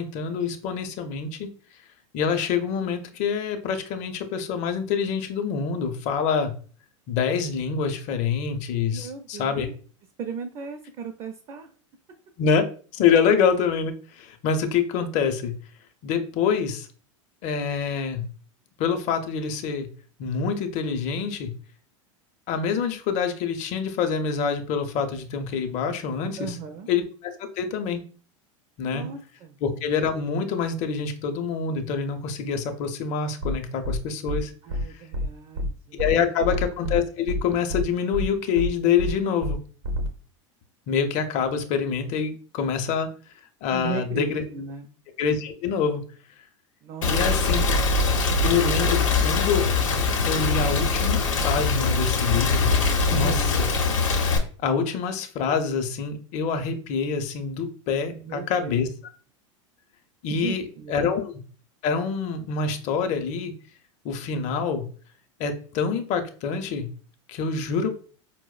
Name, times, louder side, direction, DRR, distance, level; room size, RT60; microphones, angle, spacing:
voice 1, 0.0-1.5 2.1-6.5 7.1-9.7 12.4-15.5 16.0-16.9 17.4-18.2 18.8-19.9 20.2-21.5 22.5-26.6 26.9-27.3 27.6-28.0 28.8-29.0 29.6-34.5 36.0-39.6 40.9-43.1 43.6-44.4 45.2-46.0 47.0-47.6 48.4-49.6 50.2-52.7 53.1-53.7 54.6-58.9 60.2-61.3 61.8-63.5 64.0-64.8 65.4-66.9 67.3-67.9, left 6 dB, 45° left, 6 dB, 0.6 m, -26 dB
voice 2, 8.9-9.7 10.2-11.7 26.4-26.9 28.9-29.6 34.6-36.5 43.7-44.9 46.8-47.1 47.5-47.7 53.1-53.5 58.1-58.9 60.3-61.1, right 5 dB, 35° right, 6 dB, 0.4 m, -36 dB
sound 1, 33.4-33.5 33.8-34.0 34.3-34.4 34.7-34.8 35.1-35.3 35.6-35.7 36.0-36.1 36.4-37.0 37.3-37.4 37.7-37.8 38.1-38.3 38.6-38.7 39.0-39.1 39.4-39.5 39.8-40.1, left 1 dB, 75° right, 0.7 m, -27 dB
Rain, 47.0-54.4, left 4 dB, 80° left, 0.7 m, -22 dB
4.5 x 2.0 x 2.3 m, 0.41 s
hypercardioid pair, 95°, 16 cm